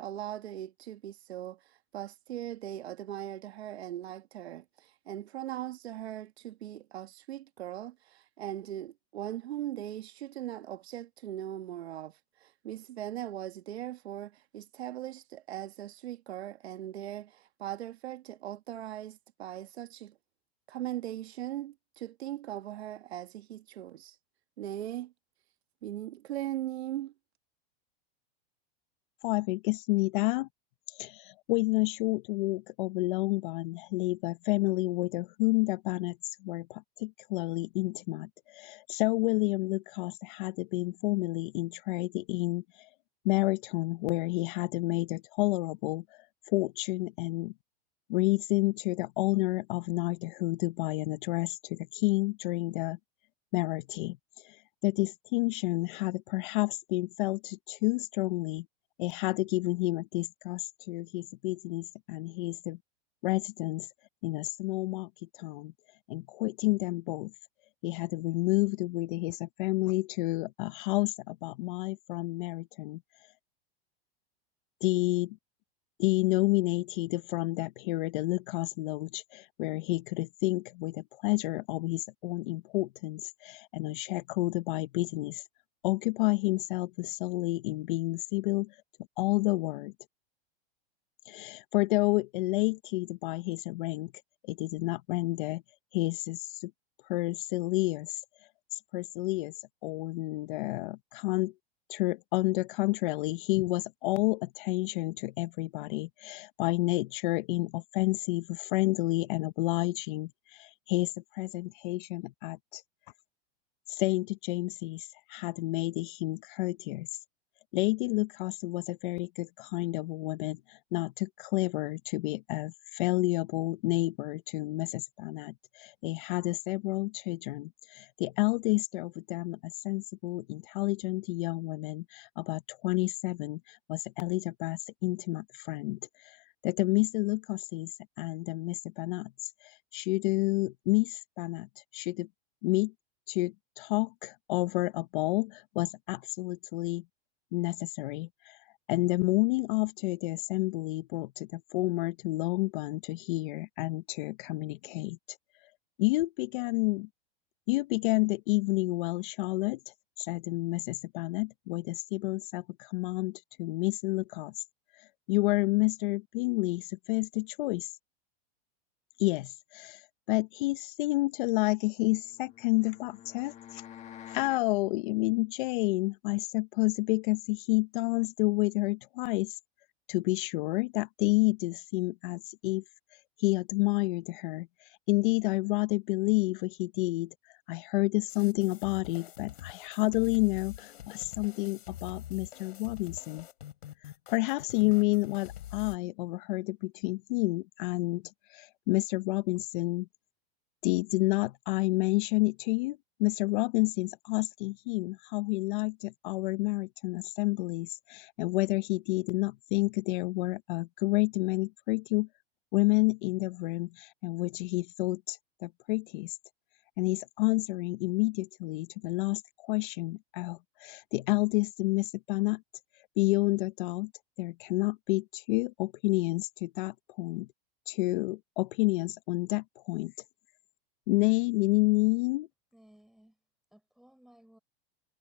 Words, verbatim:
allowed it to be so, but still they admired her and liked her, and pronounced her to be a sweet girl, and one whom they should not object to know more of. Miss Bennet was therefore established as a sweet girl, and their father felt authorized by such commendation to think of her as he chose. 네, 클레어님. five 읽겠습니다. Within a short walk of Longbourn lived a family with whom the Bennets were particularly intimate. Sir William Lucas had been formerly in trade in Meryton, where he had made a tolerable fortune and risen to the honour of knighthood by an address to the king during the Mayoralty. The distinction had perhaps been felt too strongly. It had given him a disgust to his business and his residence in a small market town, and quitting them both, he had removed with his family to a house about a mile from Meryton, the denominated from that period Lucas Lodge, where he could think with pleasure of his own importance, and unshackled by business, occupy himself solely in being civil to all the world. For though elated by his rank, it did not render his supercilious, supercilious on the con On the contrary, he was all attention to everybody, by nature inoffensive, friendly, and obliging. His presentation at Saint James's had made him courteous. Lady Lucas was a very good kind of woman, not too clever to be a valuable neighbour to Missus Bennet. They had several children, the eldest of them a sensible, intelligent young woman, about twenty-seven, was Elizabeth's intimate friend. That the Miss Lucases and the Miss Bennets should Miss Bennet should meet to talk over a ball was absolutely necessary, and the morning after the assembly brought the former to Longbourn to hear and to communicate. You began, you began the evening well, Charlotte, said Missus Bennet, with a civil self-command to Miss Lucas. You were Mister Bingley's first choice. Yes, but he seemed to like his second better. Oh, you mean Jane, I suppose, because he danced with her twice. To be sure, that did seem as if he admired her. Indeed, I rather believe he did. I heard something about it, but I hardly know what something about Mister Robinson. Perhaps you mean what I overheard between him and Mister Robinson. Did not I mention it to you? Mister Robinson's asking him how he liked our Meryton assemblies, and whether he did not think there were a great many pretty women in the room, and which he thought the prettiest, and his answering immediately to the last question, oh, the eldest Miss Bennet, beyond a doubt, there cannot be two opinions to that point, two opinions on that point. 네, 미니님. 네, upon my word,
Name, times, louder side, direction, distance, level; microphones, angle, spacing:
voice 1, 0.0-20.1 20.7-24.2 24.6-25.1 25.8-27.1, right 13 dB, 85° right, 1.4 m, -39 dB
voice 2, 29.2-30.5 30.9-42.6 43.2-46.0 46.5-47.5 48.1-53.0 53.5-54.2 54.8-58.6 59.0-62.8 63.2-63.9 64.2-65.1 65.4-65.7 66.1-67.3 67.8-73.0 74.8-75.4 76.0-85.4 85.8-88.7 89.2-89.9 91.3-94.1 94.4-95.6 95.9-96.7 97.1-98.2 98.9-99.5 99.8-101.5 101.9-112.8 113.9-117.1 117.7-136.0 136.2-136.4 136.6-137.9 138.2-139.3 139.6-141.7 141.9-142.3 142.6-142.9 143.3-147.0 147.5-148.6 148.9-155.2 156.0-157.1 157.7-159.8 160.2-164.5 165.3-167.9 169.2-170.0 170.3-173.8 174.3-179.5 180.1-182.8 183.4-184.7 185.1-187.3 187.7-193.5 194.3-198.2 198.5-200.1 200.8-212.3 212.7-216.4 217.0-222.6 223.2-224.1 224.4-227.5 227.9-230.1 231.1-232.5, left 21 dB, 55° left, 1.1 m, -30 dB
sound 1, 172.1-174.7, left 10 dB, 20° left, 1.3 m, -49 dB
sound 2, 188.3-196.0, left 12 dB, 85° left, 3.3 m, -45 dB
voice 3, 232.7-233.4 233.7-234.6, equal, ahead, 6.8 m, -59 dB
supercardioid pair, 145°, 31 cm